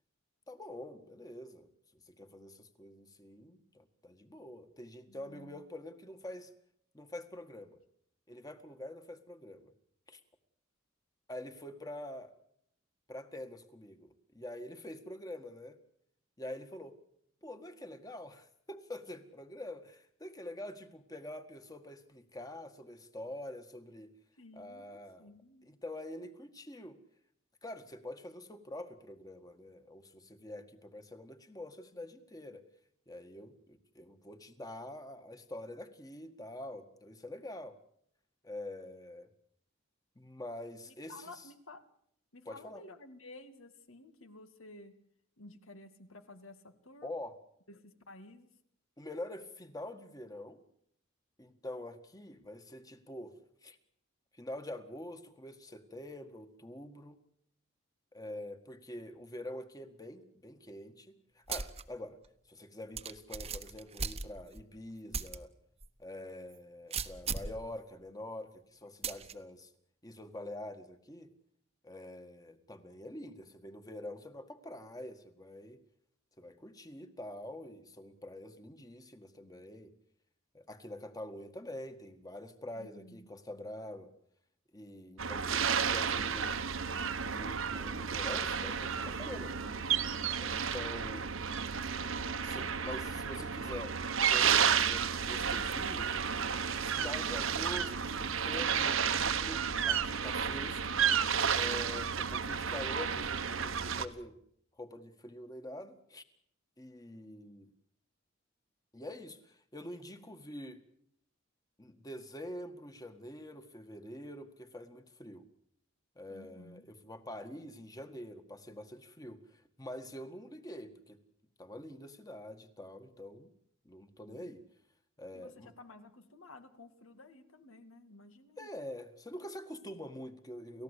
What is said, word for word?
Tá bom, beleza. Se você quer fazer essas coisas assim, tá, tá de boa. Tem gente, tem um amigo meu, por exemplo, que não faz, não faz programa. Ele vai para um lugar e não faz programa. Aí ele foi para para Atenas comigo. E aí ele fez programa, né? E aí ele falou: pô, não é que é legal fazer programa? Não é que é legal, tipo, pegar uma pessoa para explicar sobre a história, sobre Sim, a. sim. Então aí ele curtiu. Claro que você pode fazer o seu próprio programa, né? Ou se você vier aqui para Barcelona, eu te mostro a cidade inteira. E aí eu, eu, eu vou te dar a história daqui e tal. Então isso é legal. É, Mas Me fala, me esses. fa, me Pode fala o falar. melhor mês assim que você indicaria assim para fazer essa tour Ó, desses países. o melhor é final de verão. Então aqui vai ser tipo final de agosto, começo de setembro, outubro. É porque o verão aqui é bem, bem quente. Ah, agora, se você quiser vir para Espanha, por exemplo, ir para Ibiza, é, para Maiorca, Menorca, que são as cidades das Islas Baleares aqui, é, também é linda. Você vem no verão, você vai pra praia, você vai, você vai curtir e tal, e são praias lindíssimas também. Aqui na Catalunha também, tem várias praias aqui, Hum. Costa Brava. E então, se você gosta do, do, do verão, você vai curtir pra caramba. Então, se- mas se você quiser verão mais gostosinho, final de agosto, setembro, outubro, aqui tá fresco, é, um pouquinho de calor, mas você não precisa trazer roupa de frio nem nada. E, e é isso. Eu não indico vir em dezembro, janeiro, fevereiro, porque faz muito frio. É, eu Uhum. fui para Paris em janeiro, passei bastante frio, mas eu não liguei, porque tava linda a cidade e tal, então não tô nem aí. E É, você já está mais acostumado com o frio daí também, né? Imaginei. é, você nunca se acostuma muito, porque eu, eu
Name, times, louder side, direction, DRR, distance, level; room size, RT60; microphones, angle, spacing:
voice 1, 0.5-6.5 6.9-7.8 8.3-9.7 10.1-10.2 11.3-12.3 13.1-15.8 16.4-17.0 17.4-24.1 24.5-25.3 25.6-27.0 27.6-32.6 33.1-37.8 38.4-39.3 40.2-41.5 42.5-42.8 47.0-47.4 49.0-50.6 51.4-53.8 54.3-57.2 58.1-62.2 62.5-65.5 66.0-69.7 70.0-71.3 71.8-75.8 76.4-79.9 80.5-84.1 84.7-86.7 87.3-89.7 90.4-91.3 92.4-96.1 96.8-101.0 101.5-104.4 104.8-106.2 106.8-107.7 108.9-110.8 111.8-115.4 116.2-121.2 121.6-123.5 123.8-124.6 125.2-125.7 128.6-130.8, left 1 dB, 20° left, 8 dB, 1.8 m, -46 dB
voice 2, 5.1-5.6 24.4-25.7 40.9-41.8 42.3-44.9 45.4-47.1 47.7-48.5 82.7-83.3 116.3-116.8 124.3-124.5 125.3-128.7, left 2 dB, 80° left, 9 dB, 2.3 m, -53 dB
sound 1, 61.5-61.8 62.2-62.3 63.0-64.6 65.1-65.4 65.8-65.9 66.9-67.6 69.0-69.3, right 5 dB, 30° right, 1.2 m, -37 dB
sound 2, 85.2-104.1, right 7 dB, 70° right, 1.3 m, -32 dB
30.0 x 15.0 x 8.3 m, 0.72 s
head